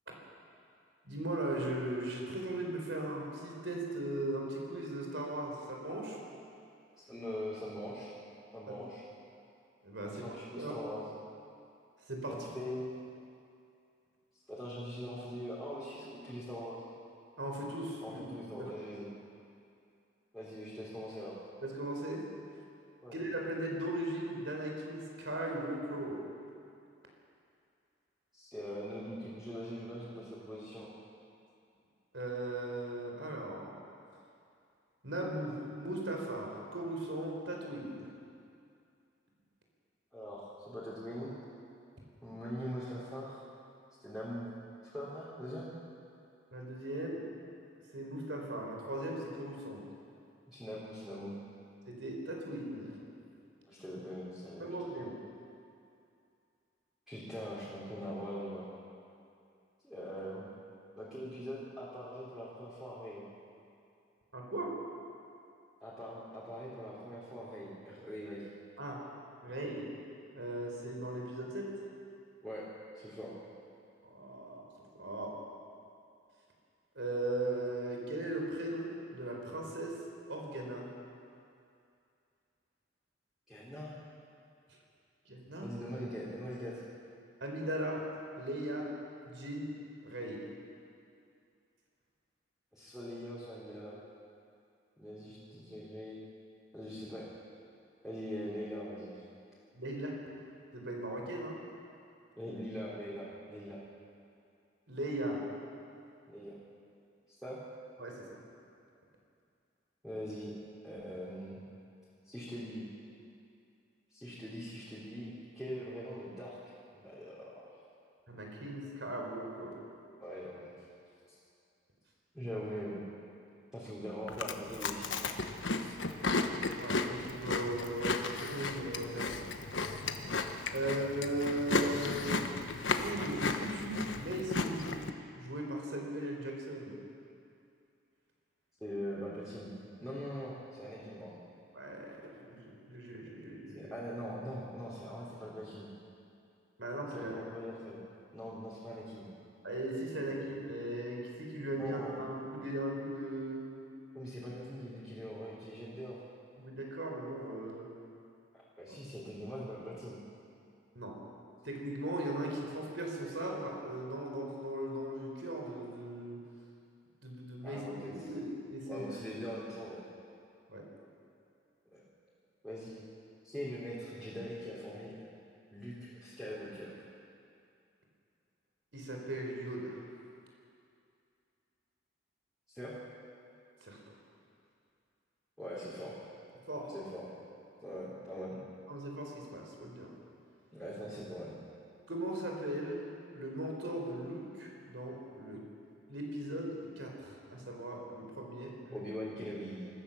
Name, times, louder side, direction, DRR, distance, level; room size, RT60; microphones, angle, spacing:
voice 1, 1.0-6.2 9.8-10.2 10.6-10.7 12.1-12.4 17.4-18.3 18.6-18.7 21.6-22.2 23.1-26.2 32.1-33.8 35.0-38.1 46.5-47.2 47.9-49.8 51.9-53.0 54.6-55.1 64.3-64.7 68.8-69.0 69.4-69.9 70.3-71.7 74.0-74.6 75.0-75.4 76.9-80.0 80.3-80.9 85.3-85.7 87.4-88.0 88.4-88.9 89.2-89.7 90.0-90.4 99.7-100.2 100.7-101.6 104.9-105.4 108.0-108.4 118.3-119.8 126.8-129.4 130.7-132.5 133.0-135.0 135.4-137.0 141.7-143.9 146.8-147.3 149.6-153.7 156.6-157.9 158.9-159.0 160.9-161.2 161.6-166.4 167.2-169.1 170.7-170.9 178.9-180.0 183.8-184.2 186.7-186.9 188.9-190.1 192.1-193.1 193.3-195.6 196.1-199.0, right 1 dB, 85° right, 0 dB, 4.5 m, -38 dB
voice 2, 7.0-8.2 8.5-9.0 10.0-11.1 12.2-12.9 14.5-16.8 18.0-19.1 20.3-21.5 23.0-23.1 28.3-30.9 40.1-41.3 42.2-43.4 44.0-44.5 44.9-45.7 50.5-51.4 53.6-54.7 57.1-58.6 59.8-60.4 61.0-63.3 65.8-68.5 72.4-72.6 72.9-73.3 83.5-84.0 85.6-86.8 92.7-94.0 95.0-96.2 96.7-97.2 98.0-99.2 102.4-103.8 106.3-106.6 107.4-107.6 110.0-110.5 110.8-111.6 112.2-112.8 114.1-116.6 116.9-117.4 120.2-120.8 122.3-123.0 123.7-125.3 130.8-131.0 138.8-139.7 140.0-141.4 143.7-145.9 147.1-148.0 148.3-149.3 150.2-150.3 151.6-152.2 154.1-156.2 158.5-160.2 167.6-168.3 168.9-170.0 171.9-172.0 172.6-173.0 173.4-175.1 175.7-177.0 182.7-182.9 185.6-186.2 186.9-187.2 187.8-188.6 190.7-191.6 198.9-199.9, equal, ahead, -10 dB, 3.8 m, -42 dB
Chewing mastication, 124.3-135.1, left 3 dB, 85° left, 1.2 m, -35 dB
25.0 x 15.0 x 7.3 m, 2.5 s
head